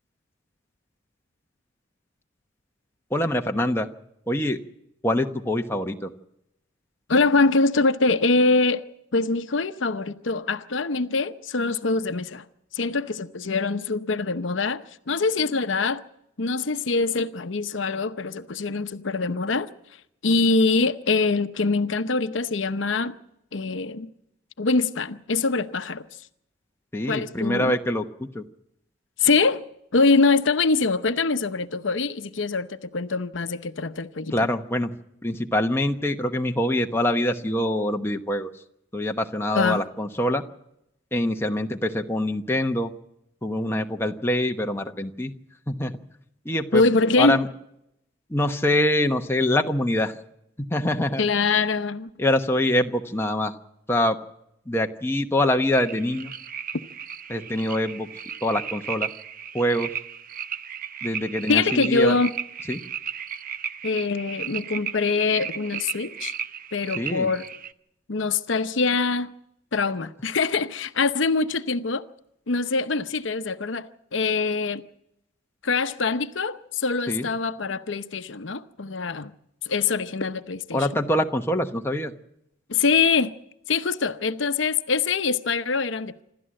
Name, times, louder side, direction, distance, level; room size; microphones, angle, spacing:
voice 1, 3.1-3.9 4.3-4.6 5.0-6.1 26.9-28.4 34.3-34.9 35.2-38.5 38.9-40.4 41.1-42.9 43.4-45.3 45.7-45.9 46.4-46.8 47.2-47.5 48.3-50.1 50.6-51.2 52.2-53.5 53.9-54.2 54.7-56.3 57.3-58.1 58.4-59.1 59.5-59.9 61.0-62.2 62.7-62.8 67.0-67.3 77.1-77.3 80.7-82.1, left 1 dB, 10° left, 1.0 m, -24 dB
voice 2, 7.1-8.8 9.1-12.4 12.7-16.0 16.4-19.7 20.2-23.1 23.5-24.1 24.6-26.1 27.1-27.8 29.2-29.6 29.9-34.5 39.5-39.8 46.7-47.4 51.2-52.1 61.5-62.3 63.8-66.3 66.7-67.5 68.1-69.3 69.7-72.0 72.5-74.8 75.6-79.3 79.6-80.9 82.7-83.3 83.7-86.2, left 4 dB, 70° left, 0.8 m, -24 dB
sound 1, 55.7-67.7, right 8 dB, 45° right, 0.7 m, -35 dB
27.0 x 13.0 x 7.7 m
head